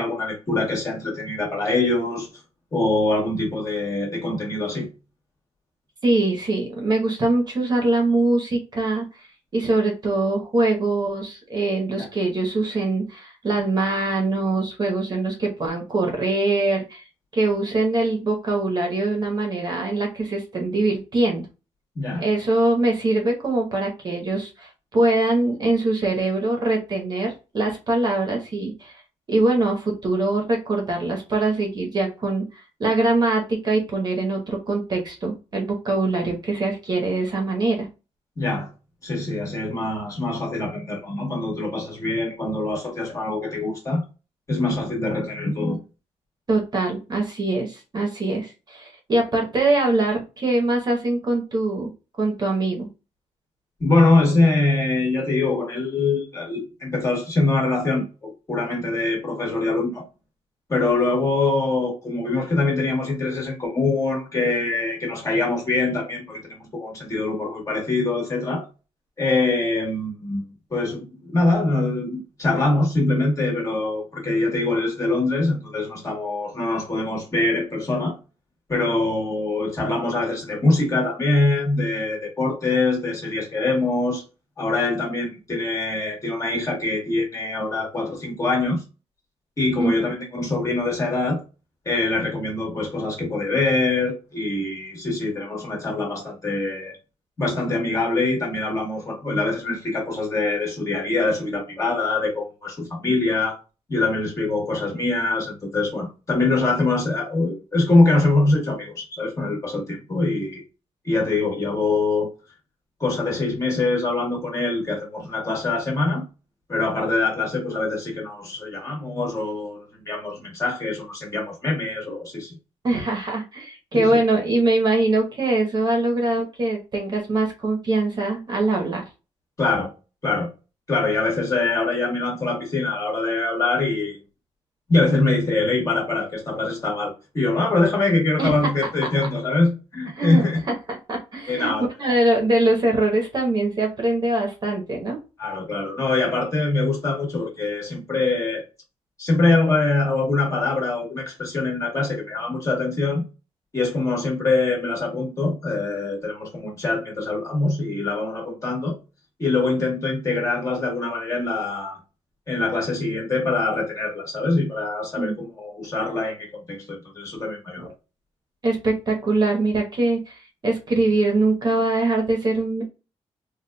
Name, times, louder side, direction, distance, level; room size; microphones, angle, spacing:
voice 1, 0.0-2.3 2.7-4.9 12.0-12.1 21.9-22.2 38.4-38.7 39.0-44.0 44.5-45.8 53.8-60.0 60.7-68.7 69.2-70.4 70.7-78.2 78.7-84.2 84.6-88.8 89.6-91.4 91.8-96.9 97.4-103.6 103.9-110.6 111.0-112.3 113.0-116.2 116.7-122.5 123.9-124.2 129.6-129.9 130.2-130.5 130.9-134.2 134.9-140.6 141.5-141.9 145.4-148.6 149.2-153.2 153.7-159.0 159.4-162.0 162.5-167.9, left 2 dB, 25° left, 1.2 m, -23 dB
voice 2, 6.0-9.1 9.5-17.0 17.3-21.5 22.2-28.9 29.3-32.4 32.8-37.9 46.5-51.9 52.2-52.9 89.8-89.9 122.8-129.0 138.4-138.6 140.1-145.2 165.2-165.4 167.8-167.9 168.6-172.8, right 2 dB, 35° right, 0.9 m, -23 dB
4.0 x 2.4 x 2.2 m
wide cardioid pair, 155°, 12 cm